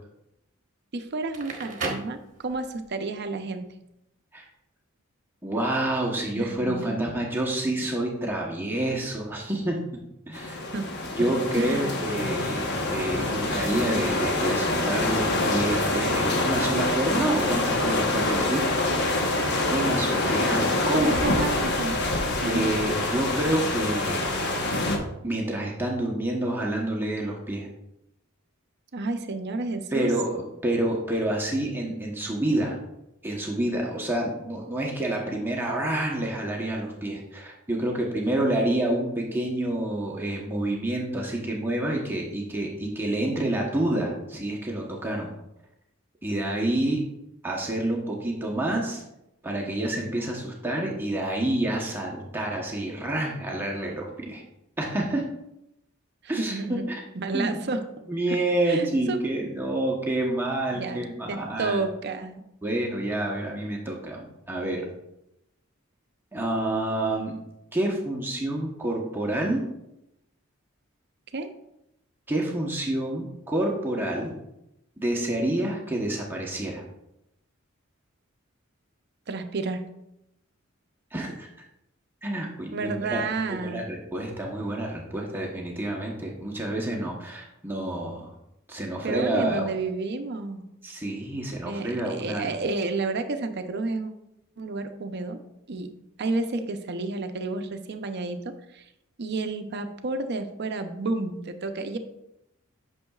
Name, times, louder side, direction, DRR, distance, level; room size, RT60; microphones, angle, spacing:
voice 1, 0.9-3.7 6.3-7.0 7.7-7.8 10.7-10.9 11.2-11.3 11.6-12.0 20.9-22.0 22.4-22.7 28.9-30.1 56.4-57.9 58.3-58.4 58.6-59.2 60.7-61.0 61.3-62.4 71.3-71.5 79.3-79.8 82.7-83.9 89.0-90.7 91.6-94.1 94.6-95.4 95.7-95.9 96.2-98.9 99.2-102.0, right 3 dB, 55° right, 8 dB, 0.6 m, -31 dB
Crackle, 1.1-2.9, right 3 dB, 40° right, 1.1 m, -35 dB
voice 2, 5.4-9.8 10.3-10.6 11.2-18.7 19.7-21.2 22.4-24.5 25.2-27.7 29.9-32.8 33.2-45.3 46.2-47.1 47.4-49.0 49.4-54.4 54.8-55.3 56.3-57.0 57.3-57.6 58.1-61.8 62.6-64.9 66.3-67.3 67.7-69.7 72.3-74.3 75.0-76.8 81.1-81.5 82.2-88.3 88.7-89.7 90.8-92.5, right 1 dB, 10° right, -2 dB, 0.9 m, -28 dB
sound 1, 10.3-25.0, left 2 dB, 55° left, 1.0 m, -26 dB
8.4 x 6.3 x 2.3 m, 0.85 s
head